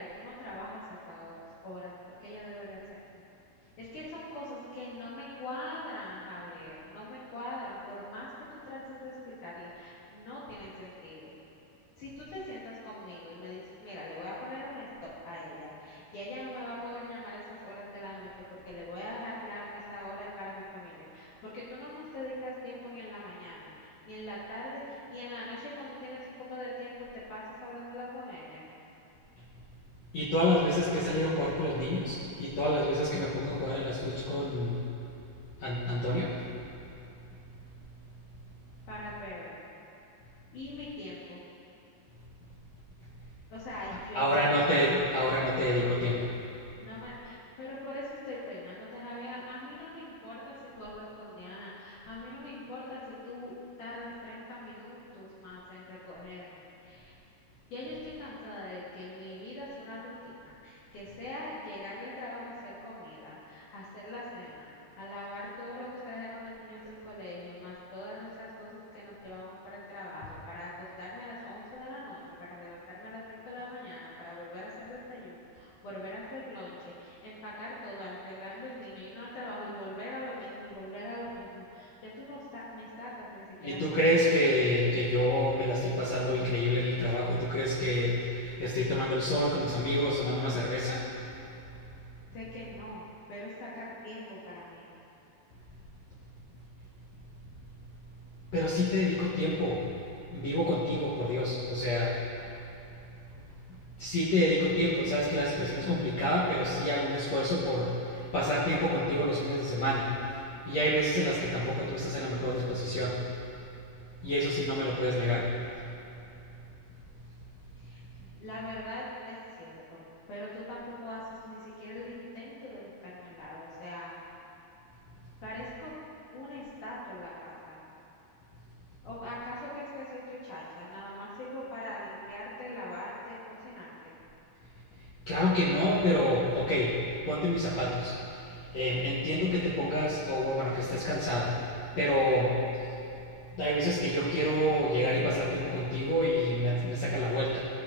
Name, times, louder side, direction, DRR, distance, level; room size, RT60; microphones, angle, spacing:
voice 1, 0.0-1.4 1.6-1.9 2.2-3.2 3.8-11.3 12.0-28.7 38.9-39.5 40.5-41.4 43.5-44.7 46.7-53.5 53.8-57.1 57.7-64.7 65.0-84.2 92.3-94.9 114.2-114.3 117.8-124.1 125.4-125.9 126.3-127.8 129.0-134.1, left 1 dB, 60° left, -8 dB, 2.5 m, -42 dB
voice 2, 30.1-34.8 35.6-36.3 44.1-46.3 83.6-91.1 98.5-99.8 100.3-102.4 104.0-113.3 114.2-115.5 135.2-143.0 143.5-147.6, left 1 dB, 75° left, -7 dB, 1.5 m, -28 dB
17.0 x 5.7 x 3.7 m, 2.8 s
omnidirectional pair, 4.8 m